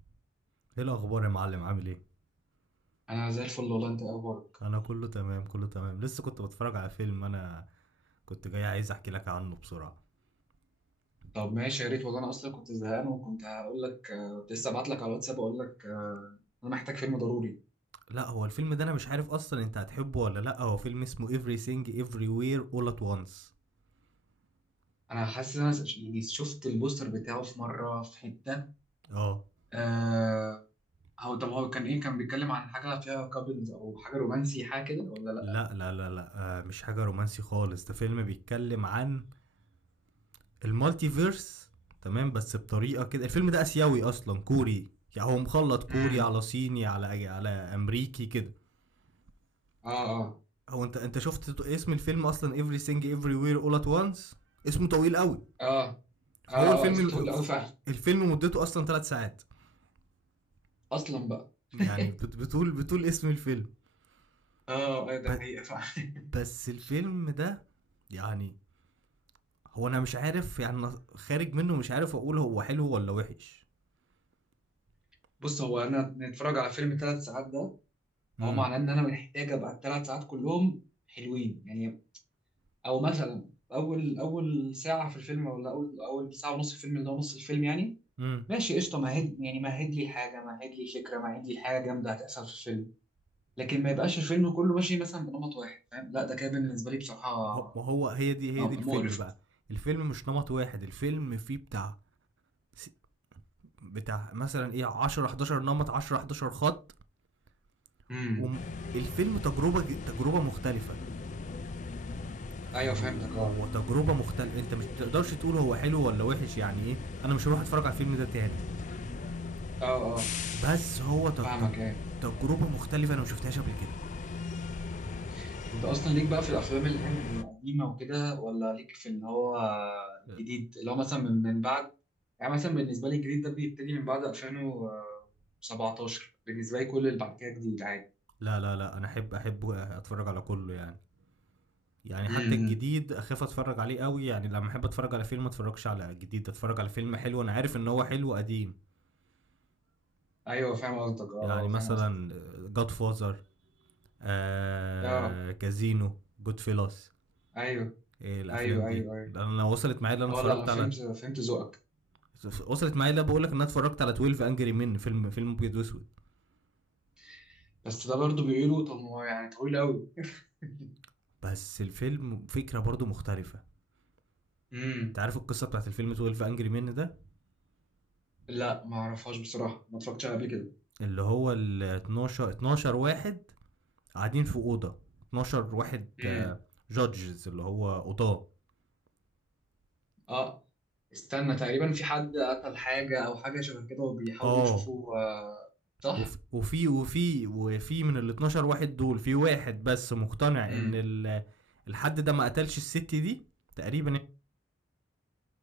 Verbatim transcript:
ايه الاخبار يا معلم؟ عامل ايه؟ انا زي الفل والله. انت إيه اخبارك؟ انا كله تمام، كله تمام. لسه كنت بتفرج على فيلم، انا كنت جاي عايز احكي لك عنه بسرعة. طب ماشي، يا ريت والله. انا اصلا كنت زهقان وكنت هقول لك، آه، كنت لسه ابعت لك على الواتساب اقول لك آه، انا محتاج فيلم ضروري. لا، هو الفيلم ده انا مش عارف اصلا انت هتحبه ولا لا. هو فيلم اسمه Everything Everywhere All at Once. انا حاسس ان انا ش- شفت البوستر بتاعه في مره في حته. اه. آه هو طب هو كان ايه؟ كان بيتكلم عن حاجه فيها كابلز او حاجه رومانسي حاجه كده ولا لا؟ لا لا لا لا، آه مش حاجة رومانسي خالص. ده فيلم بيتكلم عن المالتيفيرس. تمام، بس بطريقة كده. الفيلم ده اسيوي اصلا، كوري. يعني هو مخلط كوري امم على صيني على على امريكي كده. اه اه. هو انت انت شفت اسم الفيلم اصلا Everything Everywhere All at Once؟ اسمه طويل قوي. اه اه هو اه اسمه طويل الفيلم قوي فعلا. الفيلم مدته اصلا ثلاث ساعات. اصلا بقى. يعني بت- بتقول بتقول اسم الفيلم. اه آه، ده ب- حقيقه فعلا. بس الفيلم ده، يعني هو انا مش عارف، يعني أنا خارج منه مش عارف اقول هو حلو ولا وحش. بص، هو انا نتفرج على فيلم ثلاث ساعات ده، هو امم. معناه ان انا محتاج ابقى الثلاث ساعات كلهم حلوين يعني. او مثلا اول اول ساعه في الفيلم، ولا اول اول ساعه ونص في الفيلم اللي هو نص الفيلم يعني. امم. ماشي قشطه، مهد يعني مهد لي حاجه، مهد لي فكره، مهد لي حاجه جامده هتحصل في الفيلم. لكن ما يبقاش الفيلم كله ماشي مثلا بنمط واحد، فاهم؟ لا، ده كده بالنسبه لي بصراحه هو وهو هي دي هي دي م- الفيلم مقرف. بقى. الفيلم مش نمط واحد، الفيلم فيه بتاع س- بتاع مثلا ايه عشرة حداشر نمط، عشرة حداشر خط. امم والفيلم تجربة ج- تجربة مختلفة. ايوه فهمتك. اه هو تجربة مختلفة، انت مش تقدرش تقول هو حلو ولا وحش. يعني ايه، انا مش هروح اتفرج على الفيلم ده تاني. اه اه بس هو ت- ت- فاهمك. ايه تجربة مختلفة انا ما شفتهاش قبل كده. انت اصلا ليك بقى في الافلام اللي هي القديمه وكده، ولا ليك في اللي هو الجديد اللي هو مثلا من, من بعد؟ يعني مثلا بالنسبه لي الجديد ده بيبتدي من بعد ألفين وسبعتاشر، بالنسبه لي كل اللي بعد كده جديد عادي. لا لا لا، انا احب احب اتفرج على كله يعني. يعني حتى امم الجديد اخاف اتفرج عليه قوي. يعني لما احب اتفرج على فيلم ما اتفرجش على جديد، اتفرج على فيلم حلو انا عارف ان هو حلو قديم. ايوه فاهم قصدك. يعني اه فاهم قصدك. مثلا جاد فازر، اه آه كازينو، جود فيلس. ايوه إيه الافلام ايوه دي؟ ايوه ايوه. انا وصلت معايا ان انا اه لا، انا اتفرجت على فهمت فهمت ذوقك. وصلت معايا اللي بقول لك ان انا اتفرجت على اتناشر انجري من فيلم فيلم ابيض واسود. بس ده برضه بيقولوا طب هو يعني طويل قوي. بس الفيلم فكرة برضو مختلفة. انت امم عارف القصة بتاعت الفيلم اتناشر انجري من ده؟ لا، ما اعرفهاش بصراحه، ما اتفرجتش عليه قبل كده. اللي هو ال اتناشر اتناشر واحد قاعدين في اوضه. اتناشر واحد امم جادجز، اللي هو قضاه. اه استنى، تقريبا في حد قتل حاجة أو حاجة شبه كده وبيحاولوا اه. يشوفوا. آه، وفي صح؟ وفي وفي وفي من ال اتناشر واحد دول في واحد بس مقتنع ان امم ال- الحد ده ما قتلش الست دي تقريبا.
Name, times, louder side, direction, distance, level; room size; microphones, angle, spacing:
voice 1, 0.8-2.0 4.6-7.6 8.4-9.9 18.1-23.5 29.1-29.4 35.4-39.2 40.6-41.6 42.0-44.8 45.1-48.5 50.7-54.3 54.6-55.4 56.5-57.3 57.9-59.3 61.7-63.7 65.3-65.4 66.3-67.6 68.1-68.5 69.7-73.6 78.4-78.6 88.2-88.4 97.5-99.3 99.7-101.9 102.8-102.9 103.8-106.8 108.4-108.6 108.9-111.0 112.7-117.0 117.2-118.6 120.6-121.7 122.2-123.9 130.3-130.4 138.4-141.0 142.0-148.7 151.4-153.4 154.2-156.1 156.4-157.1 158.2-160.9 162.4-166.0 171.4-173.5 175.1-177.1 181.0-183.4 184.1-184.9 185.3-186.6 186.9-188.4 194.4-194.8 196.2-196.3 196.5-201.4 201.9-203.4 203.8-204.2, right 4 dB, 85° right, 0.6 m, -31 dB
voice 2, 3.1-4.4 11.3-16.4 16.6-17.5 25.1-28.7 29.7-30.6 31.2-35.6 45.9-46.2 49.8-50.3 55.6-55.9 56.5-57.7 60.9-61.4 61.8-62.1 64.7-66.3 75.4-77.7 78.4-80.8 81.1-82.0 82.8-87.9 88.5-92.9 93.6-97.7 98.6-99.2 108.1-108.5 112.7-113.5 119.8-120.3 121.4-122.0 125.3-131.9 132.4-135.2 135.6-138.0 142.3-142.8 150.5-152.0 155.0-155.4 157.5-157.9 158.5-159.3 160.3-161.7 167.2-167.4 167.8-170.9 174.7-175.1 178.5-180.7 186.2-186.5 190.3-190.6 191.1-195.7 196.0-196.3 200.7-200.9, right 1 dB, 5° right, 1.7 m, -33 dB
sound 1, 108.5-127.4, left 3 dB, 40° left, 0.5 m, -38 dB
6.2 x 4.9 x 5.0 m
head